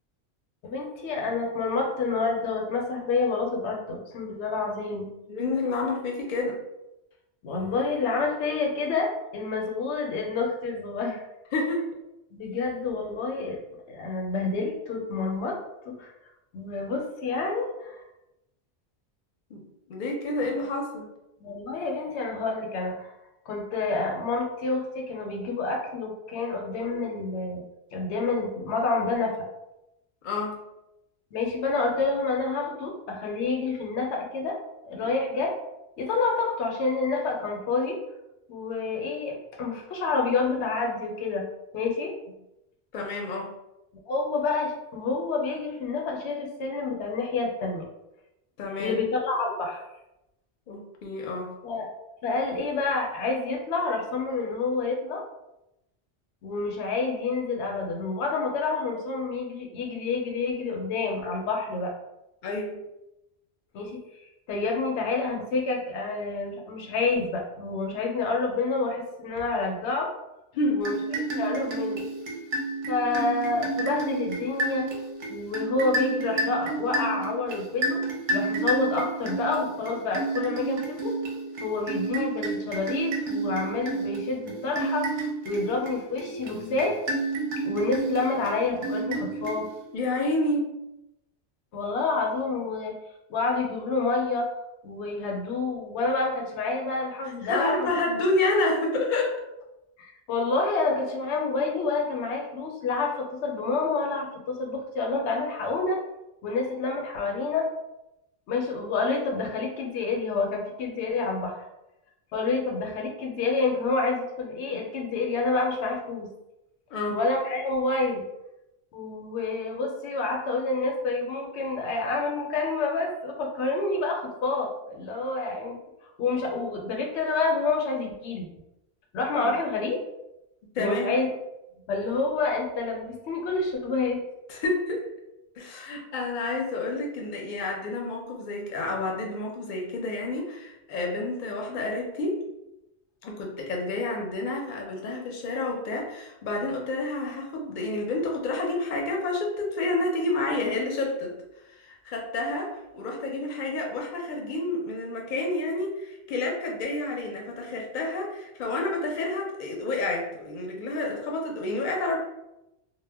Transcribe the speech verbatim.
يا بنتي انا اتمرمطت النهارده واتمسح بيا بلاط الارض، اقسم بالله العظيم. مين اللي عمل فيكي كده؟ والله اللي عمل فيا كده المسغود ابن اختي الصغير. بجد والله. انا اتبهدلت واتمرمطت. وبص يعني. ليه كده؟ ايه اللي حصل؟ والله يا بنتي انا هقول لك. انا كنت مامتي واختي كانوا بيجيبوا اكل، وكان قدام ال... قدام المطعم ده نفق. اه. ماشي، فانا قلت لهم انا هاخده اخليه يجري في النفق كده، رايح جاي، يطلع طاقته عشان النفق كان فاضي، وايه مفيهوش عربيات بتعدي وكده. ماشي. تمام، اه. هو بقى وهو بيجري في النفق شاف السلم بتاع الناحية التانية اللي تمام. بيطلع على البحر. اوكي، اه. ف... فقال ايه بقى، عايز يطلع، راح صمم ان هو يطلع ومش عايز ينزل ابدا. وبعد ما طلع هو مصمم يجري يجري يجري يجري قدام على البحر بقى. ايوه. ماشي. طب يا ابني تعالى همسكك، انا مش مش عايز بقى، هو مش عايزني اقرب منه واحس ان انا هرجعه، ومش عايزني اقرب منه. ف... فبهدل الدنيا. وهو بيجري راح رق- وقع عور ركبته. راح مزود اكتر بقى، وخلاص بقى كل ما اجي امسكه هو بيديني بالشلاليت وعمال بيشد الطرحه ويضربني في وشي بوسات. والناس اتلمت عليا فكرتني خطفاه. يا عيني. والله العظيم. و- وقعدوا يجيبوا له ميه ويهدوه، وانا بقى ما كانش معايا بقى الحظ ده بقى عارفه إن- هدوني انا. والله انا ما كانش معايا موبايلي ولا كان معايا فلوس، لا عارفه اتصل بماما ولا عارفه اتصل باختي اقول لها تعالوا الحقونا. والناس اتلمت حوالينا. ماشي. وقالوا لي طب دخليك كيدز اريا، هو كان في كيدز اريا على البحر. فقالوا لي طب دخليك كيدز اريا يمكن هو عايز يدخل ايه الكيدز اريا، انا بقى مش معايا فلوس اه. ولا معايا موبايل. وبصي وقعدت اقول للناس طيب ممكن اعمل مكالمه، بس فكرني بقى خطفاه اللي هو يعني. ومش وده غير كده بقى ان هو مش عايز يجيلي، راح مع واحد غريب ومش تمام. عايز. فاللي هو انت لبستني كل الشبهات. انا عايزه اقولك ان ايه عدينا موقف زي ك- او عديت بموقف زي كده يعني. آه، بنت واحده قريبتي كنت كانت جايه عندنا فقابلتها في الشارع وبتاع. بعدين قلت لها هاخد يعني البنت كنت رايحه اجيب حاجه فشبتت فيا انها تيجي معايا، هي اللي شبتت. خدتها ورحت اجيب الحاجه واحنا خارجين من المكان يعني. كلاب كانت جايه علينا فتخرتها. فوانا بتخرها وقعت يعني رجلها اتخبطت يعني وقعت على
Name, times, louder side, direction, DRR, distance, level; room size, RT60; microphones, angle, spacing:
voice 1, 0.6-5.1 7.4-11.2 12.3-13.6 13.9-15.6 15.9-16.1 16.5-18.0 21.4-23.1 23.5-27.6 27.9-29.3 31.3-34.5 34.8-35.5 36.0-38.0 38.5-41.4 41.7-42.1 44.1-47.9 48.8-49.8 51.6-51.9 52.2-55.2 56.4-61.9 63.7-64.0 64.5-70.1 70.7-71.0 71.3-72.1 72.9-74.9 75.3-78.0 78.3-81.1 81.6-86.9 87.6-89.7 91.7-92.9 93.3-94.4 94.8-97.9 100.0-106.0 106.4-107.6 108.5-111.6 112.3-116.3 117.1-118.2 118.9-125.8 126.2-128.5 129.1-130.0 130.8-131.3 131.9-134.2 135.7-136.0, left 3 dB, 85° left, 1 dB, 0.9 m, -28 dB
voice 2, 5.3-6.6 11.5-11.8 19.5-19.6 19.9-21.1 30.2-30.6 35.0-35.1 42.9-43.5 48.6-49.0 50.7-51.5 62.4-62.8 70.5-70.8 89.9-90.7 97.4-99.5 116.9-117.2 130.7-131.1 134.5-135.1 135.6-142.4 143.2-151.3 151.8-162.2, left 2 dB, 55° left, 0 dB, 0.6 m, -29 dB
sound 1, 70.8-90.0, right 2 dB, 55° right, 0.6 m, -31 dB
2.1 x 2.1 x 3.3 m, 0.91 s
omnidirectional pair, 1.1 m